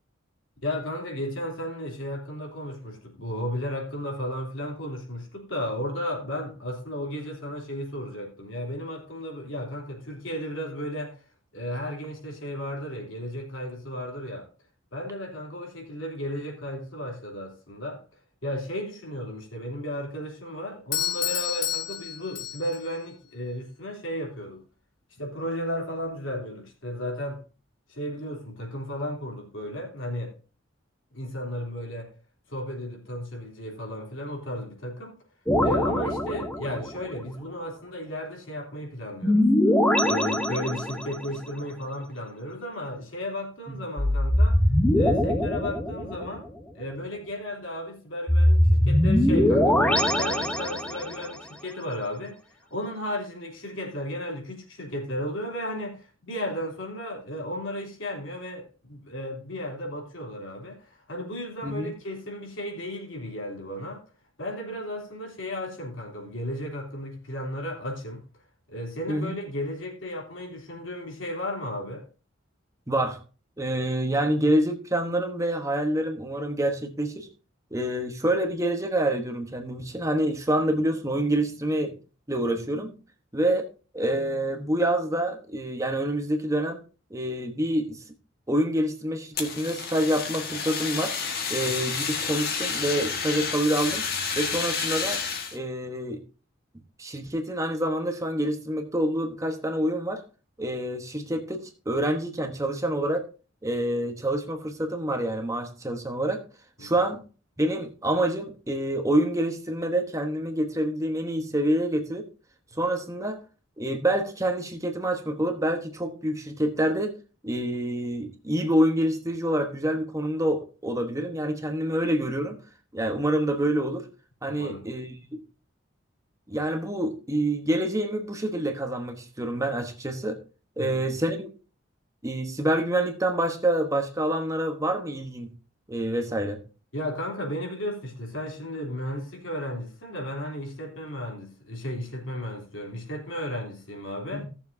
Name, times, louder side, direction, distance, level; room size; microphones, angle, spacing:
voice 1, 0.6-11.2 11.5-14.5 14.9-18.0 18.4-24.6 25.2-27.4 27.9-30.3 31.1-32.1 32.5-35.2 35.6-39.5 40.0-44.6 44.9-46.5 46.7-64.0 64.4-68.2 68.7-72.0 82.4-82.5 91.7-91.8 106.8-107.0 124.5-124.8 130.8-131.2 136.9-144.5, equal, 70° left, 3.2 m, -34 dB
Doorbell, 20.9-22.9, left 11 dB, 90° left, 1.5 m, -30 dB
sound 1, 35.5-37.0 39.2-41.3 44.0-46.5 48.3-51.3, left 1 dB, 5° left, 0.8 m, -22 dB
voice 2, 72.9-73.2 73.6-77.3 77.7-82.0 82.3-82.9 83.3-83.7 83.9-86.8 87.1-88.0 88.5-91.2 91.5-94.1 94.4-95.2 95.5-96.2 97.0-100.2 100.6-103.3 103.6-106.4 106.8-107.2 107.6-112.3 112.8-113.4 113.8-117.2 117.4-122.6 122.9-124.1 124.4-125.4 126.5-130.4 130.8-131.5 132.2-135.5 135.9-136.6 144.3-144.4, right 1 dB, 15° right, 1.1 m, -27 dB
Fire, 89.3-95.6, left 5 dB, 50° left, 1.6 m, -30 dB
17.0 x 7.0 x 2.7 m
head